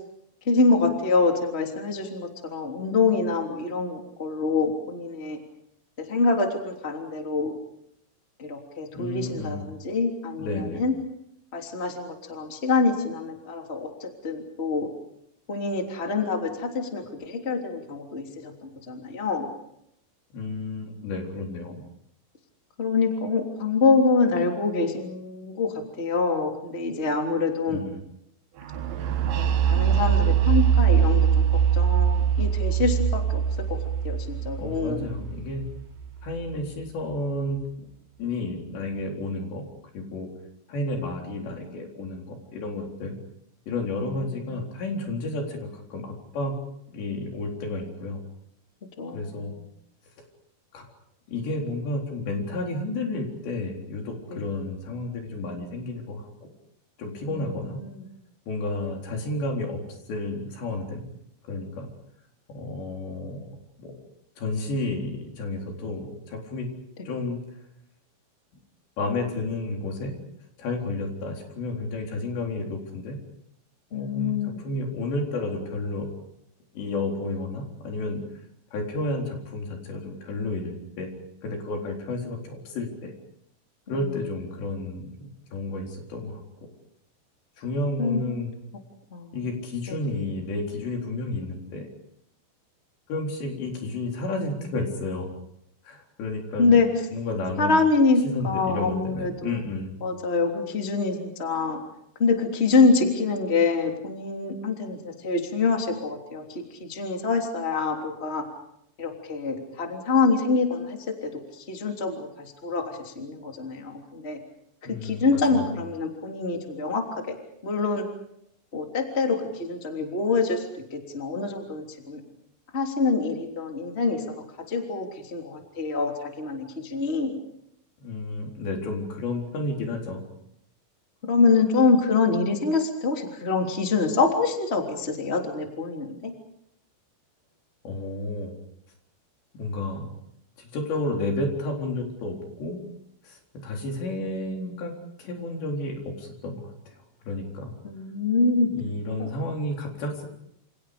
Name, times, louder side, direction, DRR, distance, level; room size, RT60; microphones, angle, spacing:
voice 1, 0.5-5.4 6.0-7.6 8.4-10.9 11.5-14.9 15.5-19.5 22.8-27.8 29.3-31.5 31.7-33.4 33.7-33.8 34.0-35.1 44.0-44.6 49.0-49.2 54.3-54.4 57.3-57.5 57.8-58.0 67.0-67.1 73.9-74.7 83.9-84.0 88.0-88.2 89.1-89.4 89.9-90.0 96.6-96.9 97.6-99.6 100.0-101.8 102.2-108.4 109.0-111.3 111.6-114.4 114.9-117.3 117.6-118.1 118.7-120.6 120.9-122.2 122.7-127.4 131.3-136.3 147.8-148.7 149.2-149.3, left 4 dB, 15° left, 2 dB, 2.8 m, -25 dB
voice 2, 8.9-9.7 10.4-10.8 20.3-21.8 27.7-28.0 34.6-35.7 36.2-37.6 38.2-39.6 39.9-40.3 40.7-43.2 43.7-48.2 49.1-49.5 50.7-50.8 51.3-56.3 57.0-57.8 58.5-59.8 60.1-61.0 61.5-61.9 62.5-63.9 64.4-66.7 67.1-67.4 69.0-70.2 70.6-73.2 73.9-76.1 76.7-78.2 78.7-81.1 81.4-83.1 83.9-86.4 87.6-88.5 89.3-91.9 93.1-95.3 95.9-96.7 97.1-97.7 98.2-100.0 114.9-115.7 128.0-130.2 137.8-138.5 139.5-140.1 140.6-142.8 143.2-144.9 145.2-147.0 147.3-147.7 148.7-150.3, left 2 dB, 75° left, 1 dB, 6.2 m, -31 dB
sound 1, 28.7-36.4, right 8 dB, 85° right, 4.1 m, -23 dB
28.5 x 28.0 x 5.1 m, 0.74 s
omnidirectional pair, 5.0 m